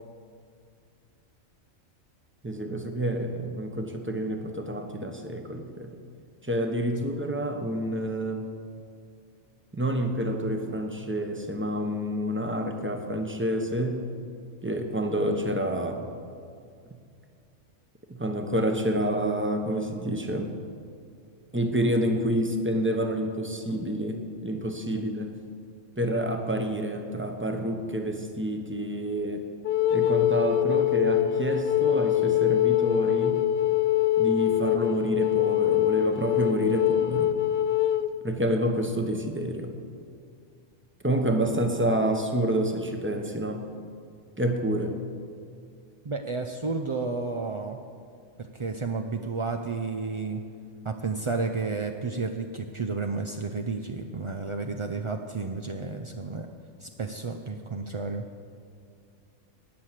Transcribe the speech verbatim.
Sì, sì, questo qui è un concetto che viene portato avanti da secoli, credo. C'è addirittura un, eh, non imperatore francese, ma un monarca francese che quando c'era, quando ancora c'era, come si dice, il periodo in cui spendevano l'impossibili- l'impossibile per apparire tra parrucche, vestiti e quant'altro, che ha chiesto ai suoi servitori di farlo morire povero, voleva proprio morire povero, perché aveva questo desiderio. Comunque è abbastanza assurdo se ci pensi, no? Eppure, Beh, è assurdo perché siamo abituati a pensare che più si è ricchi e più dovremmo essere felici, ma la verità dei fatti invece, secondo me, spesso è il contrario.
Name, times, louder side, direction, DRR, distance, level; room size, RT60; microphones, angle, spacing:
voice 1, 2.4-5.9 6.4-8.4 9.7-14.0 14.6-16.1 18.1-20.5 21.5-25.3 26.0-29.5 29.9-33.5 34.2-37.3 38.2-39.7 41.0-43.6 44.4-45.0, right 1 dB, 10° right, 5 dB, 1.0 m, -28 dB
Wind instrument woodwind instrument, 29.6-38.1, left 12 dB, 65° left, 0.6 m, -24 dB
voice 2, 46.0-47.8 48.4-50.4 50.8-56.5 56.8-58.2, right 4 dB, 45° right, 5 dB, 0.4 m, -31 dB
19.0 x 6.5 x 7.5 m, 2.3 s
omnidirectional pair, 1.4 m